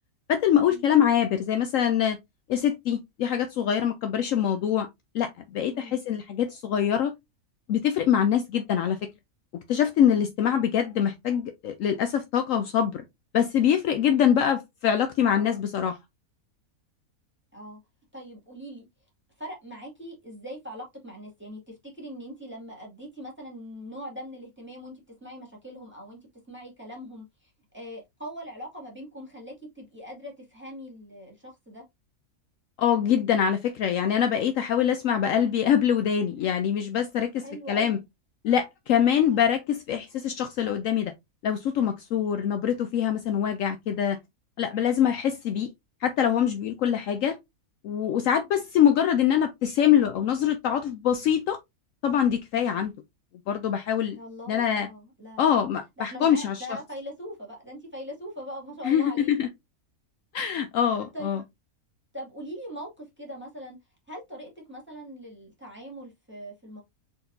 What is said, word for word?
بدل ما أقول كلام عابر زي مثلًا يا ستي دي حاجات صغيرة ما تكبّريش الموضوع، لأ، بقيت أحس إن الحاجات الصغيرة بتفرق مع الناس جدًا على فكرة، واكتشفت إن الاستماع بجد محتاج أ للأسف طاقة وصبر، بس بيفرق جدًا بقى في علاقتي مع الناس بصراحة. آه، طيب قولي لي، فرق معاكِ إزاي في علاقتِك مع الناس؟ يعني تفتكري إن أنتِ لمّا أديتِ مثلًا النوع ده من الاهتمام وأنتِ بتسمعي مشاكلهم أو أنتِ بتسمعي كلامهم، آآ قوّى العلاقة ما بينكم، خلّاكِ تبقي قادرة تفهمي ال الشخص ده؟ آه جدًا على فكرة، يعني أنا بقيت أحاول أسمع بقلبي قبل وداني، يعني مش بس أركّز في حلو أوي. الكلام، لأ كمان باركّز في إحساس الشخص اللي قدّامي ده، لو صوته مكسور، نبرته فيها مثلًا وجع كده، لأ ب لازم أحس بيه، حتى لو هو مش بيقول كل حاجة، و وساعات بس مجرد إن أنا أبتسم له أو نظرة تعاطف بسيطة، طبعًا دي كفاية عنده، وبرضه باحاول إن الله! أنا آه، لا، لا، آه، ما ده إحنا باحكمش على ده الشخص. فيلسوفة بقى، ده أنتِ فيلسوفة بقى ما شاء الله عليكِ. آه، طيب آه. طب قولي لي موقف كده مثلًا، هل طريقتِك مثلًا للتعامل في في الم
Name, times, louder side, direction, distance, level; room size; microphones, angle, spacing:
voice 1, 0.3-2.2 2.5-4.9 5.1-7.1 7.7-9.0 9.7-13.0 13.3-16.0 32.8-38.0 38.4-41.1 41.4-44.2 44.6-45.7 46.0-47.4 47.8-51.6 52.0-52.9 53.5-54.2 54.5-54.9 55.4-56.6 58.8-59.5 60.3-61.4, left 9 dB, 70° left, 0.9 m, -24 dB
voice 2, 5.7-6.0 14.1-14.3 17.5-17.8 18.1-18.9 19.4-31.8 37.4-38.0 38.9-39.2 54.1-55.5 56.0-59.3 61.1-61.4 62.1-63.8 64.1-66.8, equal, 10° right, 2.0 m, -41 dB
4.4 x 4.0 x 2.6 m
omnidirectional pair, 1.5 m